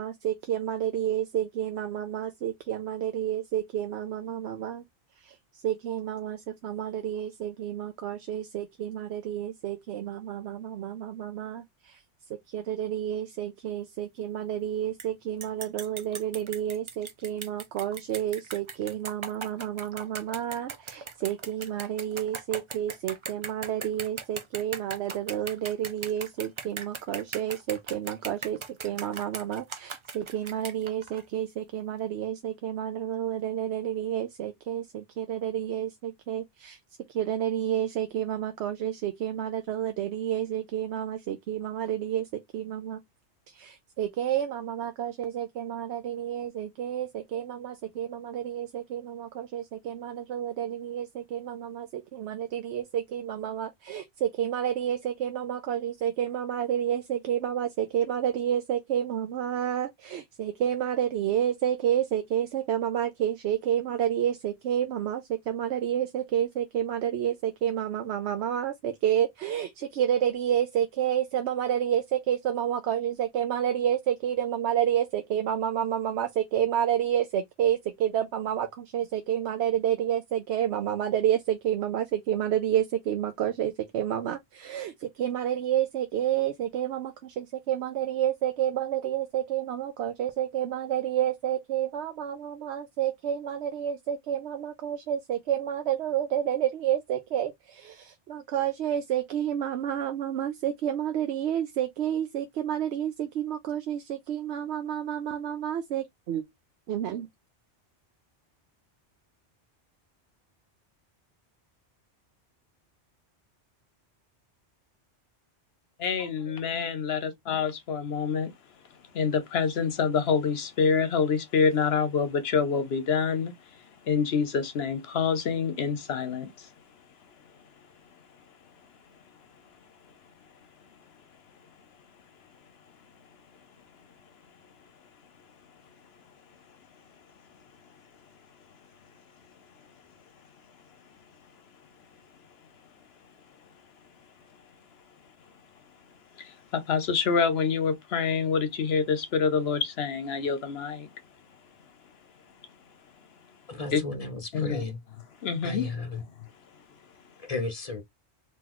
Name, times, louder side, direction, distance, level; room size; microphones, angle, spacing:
voice 1, 0.0-4.8 5.2-5.3 5.6-12.0 12.5-28.6 28.8-36.8 37.1-42.3 42.5-43.0 43.5-106.4 106.9-107.3, right 10 dB, 75° right, 0.8 m, -30 dB
sound 1, 15.0-15.1 15.4-31.2, right 6 dB, 50° right, 0.3 m, -39 dB
voice 2, 116.0-118.5 119.1-123.5 124.0-126.7 146.4-151.1 153.9-154.0 154.5-154.8 155.4-155.9, left 6 dB, 65° left, 0.9 m, -26 dB
voice 3, 153.7-155.0 155.6-156.2 157.4-158.0, left 3 dB, 35° left, 0.8 m, -34 dB
3.8 x 2.9 x 2.9 m
omnidirectional pair, 1.1 m